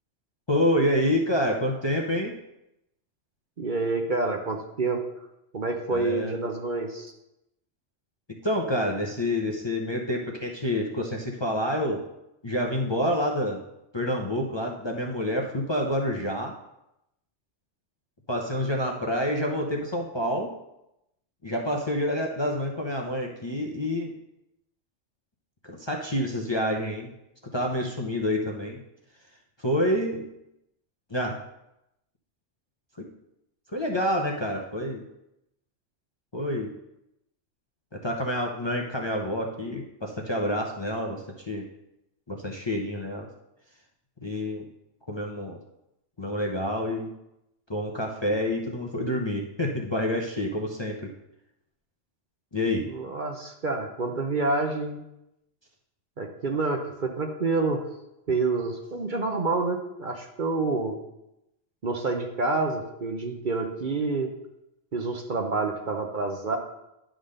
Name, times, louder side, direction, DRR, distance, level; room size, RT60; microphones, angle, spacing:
voice 1, 0.5-2.3 5.9-6.4 8.4-12.0 12.4-13.6 13.9-16.5 18.3-20.5 21.4-24.1 25.6-27.1 27.5-28.8 29.6-30.3 31.1-31.4 33.0-33.1 33.7-35.0 36.3-36.7 38.0-41.7 42.3-43.3 44.2-44.7 45.1-45.6 46.2-47.1 47.7-51.1 52.5-52.8, left 1 dB, 25° left, 0 dB, 0.7 m, -28 dB
voice 2, 3.6-5.0 5.5-7.1 52.8-55.0 56.2-57.8 58.3-61.0 61.8-64.3 64.9-66.6, right 3 dB, 45° right, 3 dB, 0.9 m, -28 dB
10.0 x 3.8 x 6.5 m, 0.87 s
omnidirectional pair, 1.3 m